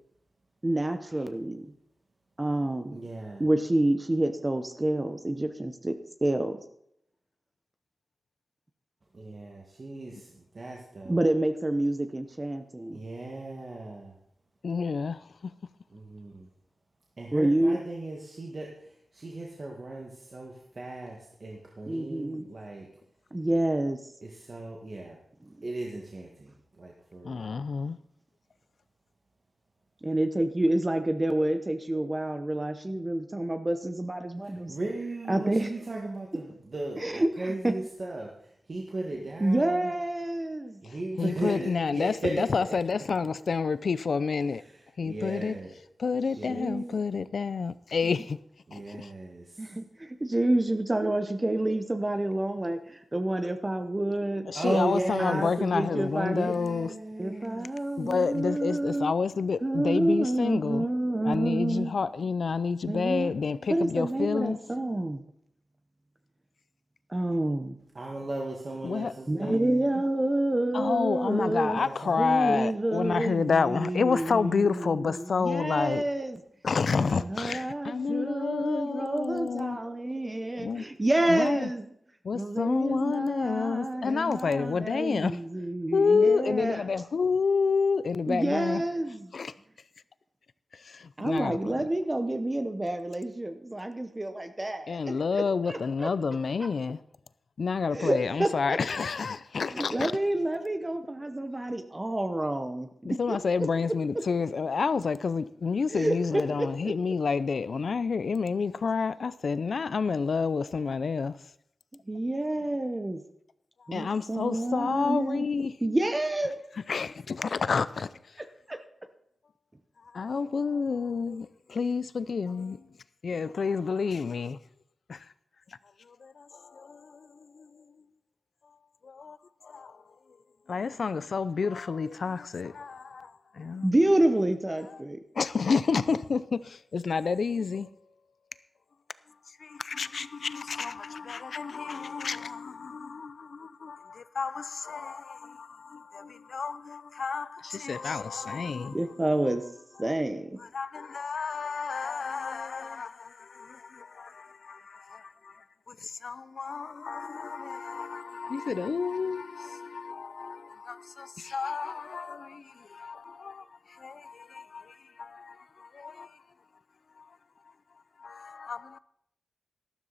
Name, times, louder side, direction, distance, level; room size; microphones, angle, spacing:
voice 1, 0.6-1.7 2.4-3.0 3.4-6.6 11.0-13.0 17.3-17.8 21.9-22.5 23.3-24.0 25.5-25.6 30.0-34.7 35.3-35.7 37.0-37.7 39.4-40.8 46.5-47.0 49.6-54.5 55.2-56.6 57.2-59.1 59.6-61.9 62.9-63.3 63.7-65.2 67.1-67.8 69.3-71.8 72.2-76.4 76.9-81.9 82.3-86.8 88.3-89.3 91.2-96.1 97.9-98.8 99.7-103.7 105.9-106.7 112.1-113.2 113.9-115.5 115.8-116.7 118.7-118.8 133.8-135.2 148.9-149.6 150.0-150.6, right 1 dB, 20° right, 0.9 m, -28 dB
voice 2, 2.9-3.4 9.1-11.2 12.9-14.1 15.9-16.5 17.2-22.9 24.2-25.2 25.6-27.5 34.7-39.9 40.8-43.0 44.7-45.8 46.3-46.7 48.7-49.7 54.5-55.4 56.3-57.7 67.9-69.8 71.7-72.3, right 2 dB, 45° right, 1.7 m, -36 dB
voice 3, 14.6-15.5 27.2-28.0 40.8-44.6 45.0-45.6 46.0-48.4 48.7-49.1 54.5-57.0 58.0-60.9 61.2-64.6 68.8-69.1 69.4-69.5 70.7-76.0 76.6-79.8 80.6-80.8 81.3-81.7 82.2-85.4 85.9-88.8 89.3-89.5 90.7-91.7 94.9-97.0 97.6-100.1 103.0-111.4 113.8-115.8 116.8-118.1 120.0-122.8 123.2-124.6 125.1-125.3 126.1-127.8 129.0-129.4 129.6-130.0 130.7-133.9 135.3-137.9 139.6-149.0 150.6-166.3 167.2-167.3 168.2-169.0, left 5 dB, 70° left, 0.5 m, -30 dB
13.0 x 12.5 x 4.1 m
wide cardioid pair, 120°, 0 cm